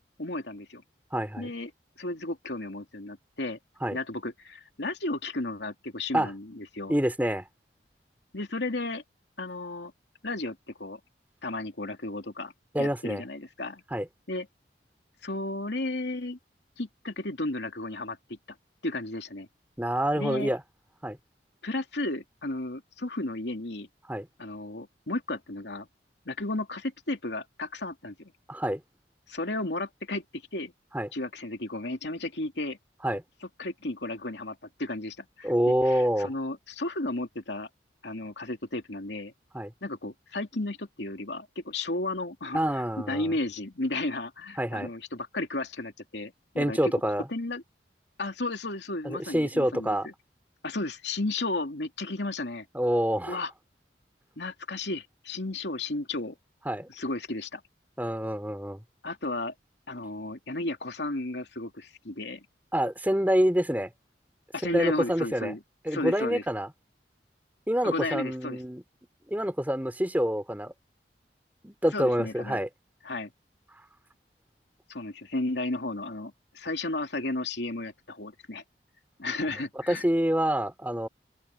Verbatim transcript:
思えたんですよ。はいはい。で、それですごく興味を持つようになって、で、はい。あと僕、ラジオを聞くのが結構趣味なあ、んですよ。いいですね。で、それで、あの、ラジオってこう、たまにこう落語とかやりやってるじゃますね。ないですか。はい。で、それきっかけでどんどん落語にはまっていったっていう感じでしたね。なるほど、いで、や、はい。プラス、あの、祖父の家に、はい。あの、もう一個あったのが、落語のカセットテープがたくさんあったんですよ。はい。それをもらって帰ってきて、はい。中学生の時こうめちゃめちゃ聞いて、はい。そっから一気にこう落語にはまったっていう感じでした。で、そおー。の祖父が持ってたあのカセットテープなんで、はい。なんかこう最近の人っていうよりは結構昭和のあ大あ、名人みたいなはいはい。あの人ばっかり詳しくなっちゃって、だ延から結構古長とか、典落、あ、そうです、そうです、そうです。まさ新に、まさにです。章とか、あ、そうです。新章めっちゃ聞いてましたね。おー。うわ、懐かしい。新章、新潮、はい。すごい好きでした。うんうんうんうん。あとは、あのー柳家小さんがすごく好きで、あ、先代ですね。あ、先代の子先代の方です。そうです、そうです。さんですよね。え、そうです、五代そうです。目かな。今あ、の子さ五代目です。そうです。ん、今の子さんの師匠かなだそうですね、と思います。多分。はい。はい。そうなんですよ。先代の方の、あの、最初の朝毛の シーエム をやってた方ですね。私は、あの、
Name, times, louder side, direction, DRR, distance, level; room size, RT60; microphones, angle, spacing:
voice 1, 0.2-0.8 1.4-1.7 2.0-3.6 3.9-7.0 8.3-9.0 9.4-9.9 10.2-11.0 11.4-12.5 12.8-13.8 14.3-14.5 15.2-16.4 16.8-18.4 18.8-19.5 20.2-20.5 21.6-23.9 24.4-25.9 26.3-28.3 29.3-30.7 31.1-32.8 33.6-35.5 35.8-37.7 38.0-39.3 39.8-46.9 47.3-47.6 48.2-50.1 50.6-52.7 53.3-53.5 54.4-56.3 56.9-57.6 59.0-59.5 59.9-62.5 64.5-65.6 65.9-66.4 67.8-68.6 71.9-72.6 73.0-73.3 74.9-78.6 79.2-80.0, left 2 dB, 75° left, 2.7 m, -33 dB
voice 2, 1.1-1.5 3.8-4.0 6.1-6.3 6.9-7.4 12.7-13.2 13.9-14.1 19.8-20.6 21.0-21.2 24.1-24.3 28.5-28.8 30.9-31.1 33.0-33.2 35.4-36.3 39.5-39.7 42.5-43.3 44.6-44.9 46.6-47.3 49.0-50.1 52.7-53.4 56.7-56.9 58.0-58.8 62.7-63.9 64.6-65.6 65.9-66.7 67.7-68.8 69.3-70.7 71.6-72.7 79.9-81.1, equal, 10° right, 3.5 m, -27 dB
open air
head